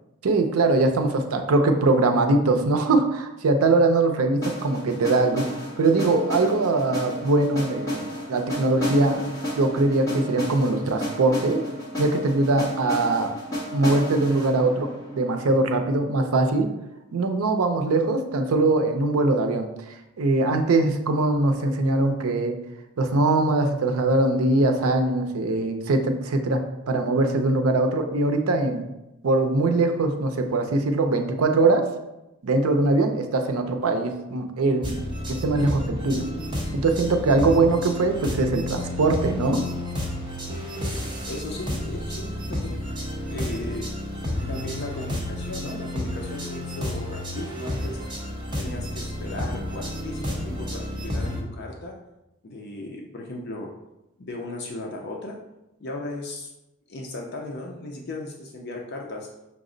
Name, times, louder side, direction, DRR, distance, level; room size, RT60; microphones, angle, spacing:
voice 1, 0.2-9.2 9.6-11.6 12.0-13.3 13.7-16.7 17.1-19.7 20.2-22.6 23.0-28.9 29.2-31.9 32.4-34.9 35.3-36.3 36.7-39.6, right 2 dB, 85° right, 6 dB, 0.5 m, -22 dB
sound 1, 4.4-16.3, equal, 15° left, 1.2 m, -32 dB
sound 2, 34.8-51.4, left 1 dB, 20° right, 0.8 m, -31 dB
voice 2, 41.3-42.8 43.3-43.9 44.5-48.0 48.6-52.0 52.4-53.7 54.2-55.4 55.8-56.5 56.9-59.3, left 2 dB, 50° left, 0 dB, 0.5 m, -36 dB
5.8 x 2.0 x 3.7 m, 0.93 s
head